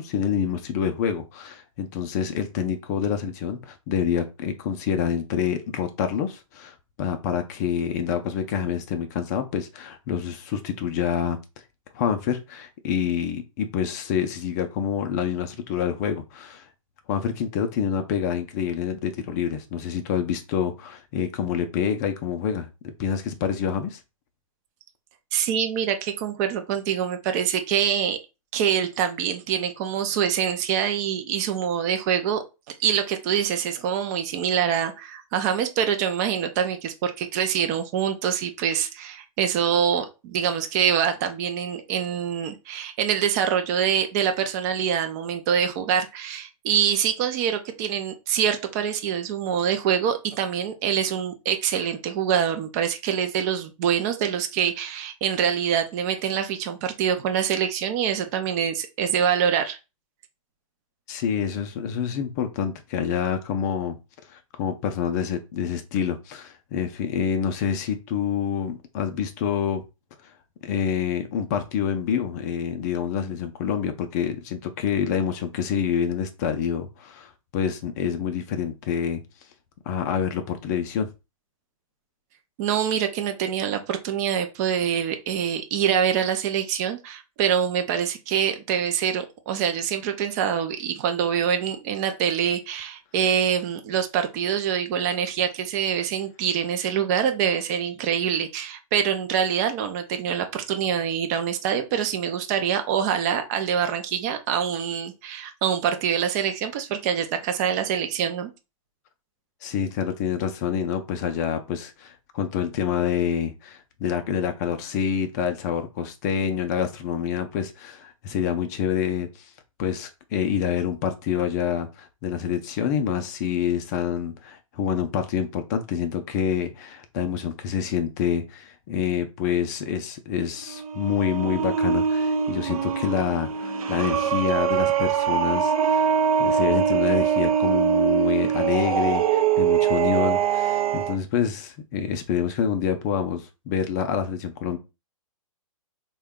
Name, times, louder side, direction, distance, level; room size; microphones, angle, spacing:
voice 1, 0.0-11.4 11.9-16.7 17.1-24.0 61.1-64.0 64.3-69.8 70.6-79.2 79.9-81.1 109.6-119.5 119.8-136.1 136.4-144.8, left 8 dB, 30° left, 0.4 m, -27 dB
voice 2, 25.3-28.2 28.5-32.4 32.8-59.8 82.6-108.5, right 8 dB, 30° right, 0.4 m, -25 dB
sound 1, 130.6-141.1, right 8 dB, 80° right, 0.5 m, -23 dB
3.7 x 2.2 x 3.5 m
hypercardioid pair, 150°, 18 cm